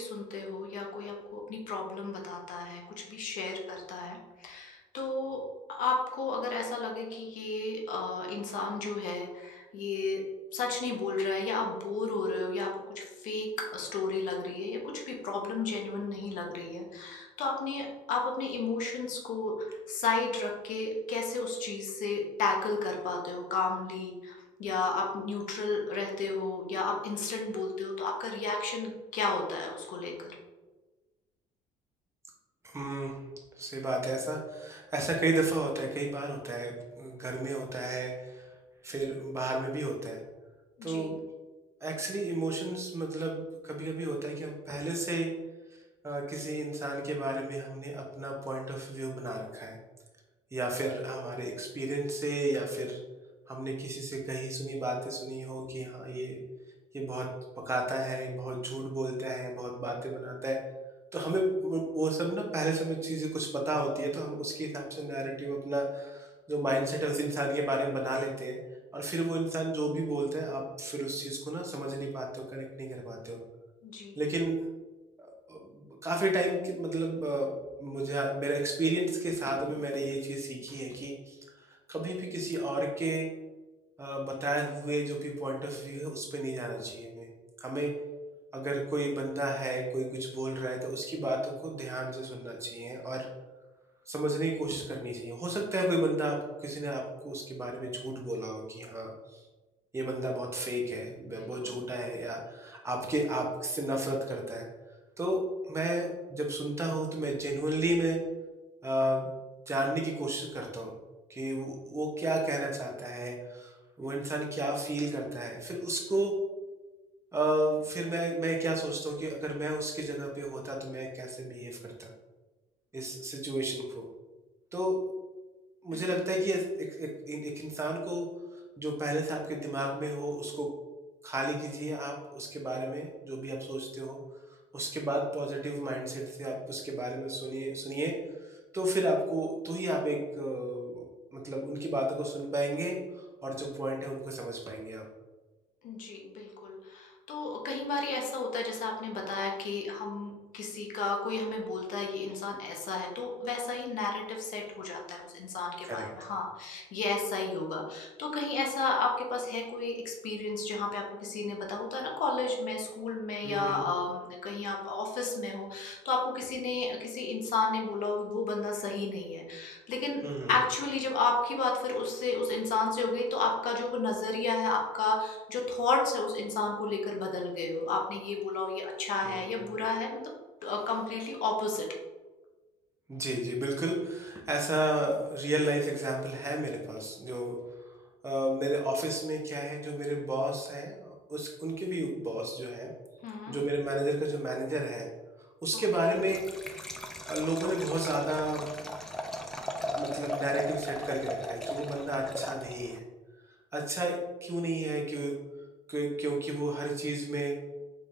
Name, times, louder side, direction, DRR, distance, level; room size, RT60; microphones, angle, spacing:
voice 1, 0.0-2.8 3.1-5.4 5.7-10.2 10.5-30.3 40.8-41.1 73.8-74.2 101.4-101.8 125.9-126.1 145.8-170.2 170.5-180.2 180.6-181.9 193.2-193.6 195.7-196.1, left 3 dB, 65° left, 1 dB, 0.9 m, -33 dB
voice 2, 32.6-33.2 33.6-38.5 38.8-40.2 40.8-41.2 41.8-45.3 46.0-49.8 50.5-53.0 53.5-56.4 56.9-57.3 57.6-60.6 61.1-68.6 68.9-73.4 74.2-74.6 75.2-77.5 77.8-83.3 84.0-87.3 87.6-87.9 88.5-93.3 94.1-99.5 99.9-104.7 105.2-108.2 108.8-109.3 109.7-111.0 111.3-116.3 117.3-122.1 122.9-124.1 124.7-125.0 125.8-128.3 128.8-130.7 131.2-134.2 134.7-138.1 138.4-141.1 141.3-145.1 155.8-156.1 163.4-163.8 170.2-170.5 179.2-179.5 183.1-187.6 188.2-192.9 193.5-195.1 195.6-196.4 196.7-196.8 197.2-198.8 199.8-203.0 203.7-205.4 205.9-207.6, right 1 dB, 20° right, 1 dB, 0.9 m, -33 dB
Liquid, 196.2-203.0, equal, 5° left, 0.4 m, -37 dB
3.9 x 3.2 x 2.6 m, 1.2 s
supercardioid pair, 80°, 14 cm